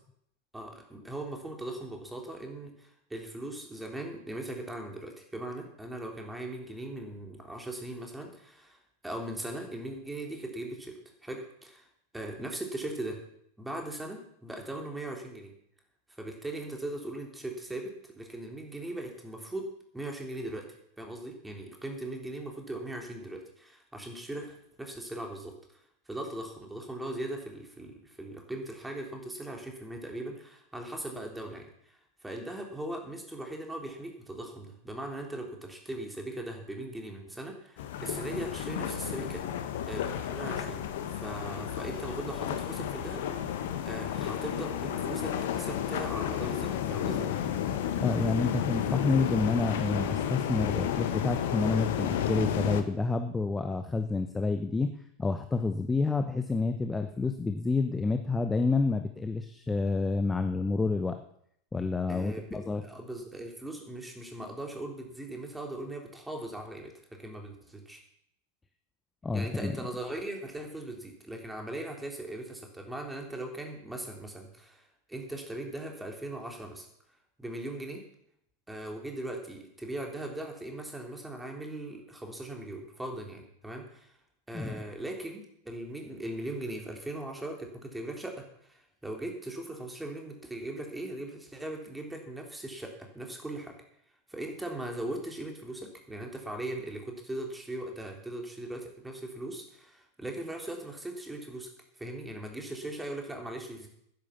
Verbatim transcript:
آه، هو مفهوم التضخم ببساطة إن الفلوس زمان قيمتها كانت أعلى من دلوقتي. بمعنى أنا لو كان معايا مية جنيه من عشر سنين مثلا أو من سنة، ال مية جنيه دي كانت تجيب لي تيشيرت حلو. آه، نفس التيشيرت ده بعد سنة بقى تمنه مية وعشرين جنيه. فبالتالي انت تقدر تقول ان التيشيرت ثابت، لكن ال مية جنيه بقت المفروض مية وعشرين جنيه دلوقتي. فاهم قصدي؟ يعني قيمة ال مية جنيه المفروض تبقى مية وعشرين دلوقتي عشان تشتري نفس السلعة بالظبط. فده التضخم. التضخم اللي هو زيادة في ال في ال في ال- قيمة الحاجة، قيمة السلعة عشرين في المية تقريبا على حسب بقى الدولة يعني. فالذهب هو ميزته الوحيدة ان هو بيحميك من التضخم ده. بمعنى ان انت لو كنت هتشتري سبيكة دهب ب مية جنيه من سنة، السنة دي هتشتري نفس السبيكة آه، ب مية وعشرين. ف... فانت المفروض لو حطيت فلوسك في الذهب آه، هتفضل فلوسك ثابتة على مدار الزمن. فاهم قصدي؟ اه يعني انت تنصحني بان انا يعني استثمر الفلوس بتاعتي في ان انا ممكن اشتري سبائك ذهب واخزن السبائك دي او احتفظ بيها بحيث ان هي تبقى الفلوس بتزيد قيمتها دايما ما بتقلش آه، مع مرور الوقت، ولا وجهة آه، ب- نظرك؟ آه، بس الفلوس مش مش ما اقدرش اقول بتزيد قيمتها، اقدر اقول ان هي بتحافظ على قيمتها لكن ما بتزيدش. اه يعني انت انت تمام. نظريا هتلاقي الفلوس بتزيد، لكن عمليا هتلاقي س- قيمتها ثابته. بمعنى ان انت لو كان مثلا مثلا انت اشتريت ذهب في ألفين وعشرة مثلا بمليون جنيه، آه وجيت دلوقتي تبيع الذهب ده هتلاقيه مثلا مثلا عامل خمستاشر مليون فرضا يعني. تمام. آه لكن المي- المليون جنيه في ألفين وعشرة كانت ممكن تجيب لك شقه. لو جيت تشوف ال خمستاشر مليون بتجيب لك ايه، هتجيب تلاقيها بتجيب لك نفس الشقه بنفس كل حاجه. فانت ما زودتش قيمه فلوسك، لان انت فعليا اللي كنت تقدر تشتريه وقتها تقدر تشتريه دلوقتي بنفس الفلوس، لكن في نفس الوقت ما خسرتش قيمه فلوسك. فاهمني؟ يعني ما تجيش تشتري شقه يقول لك لا معلش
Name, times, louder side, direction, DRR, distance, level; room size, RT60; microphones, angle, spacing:
voice 1, 0.5-11.9 12.1-13.2 13.6-15.5 16.2-20.7 21.0-25.8 26.1-39.4 39.9-40.9 41.1-43.2 43.9-47.3 62.1-68.0 69.3-76.9 77.4-78.0 78.7-84.1 84.5-93.8 94.3-101.7 102.0-103.9, right 1 dB, 5° right, 2 dB, 3.5 m, -39 dB
sound 1, 37.8-52.8, left 10 dB, 55° left, 1.4 m, -32 dB
voice 2, 48.0-54.9 55.2-61.2 61.7-62.8 69.2-69.7 84.5-84.8, left 3 dB, 10° left, 7 dB, 0.9 m, -29 dB
11.5 x 10.0 x 7.1 m, 0.71 s
figure-of-eight pair, 90°, 0 cm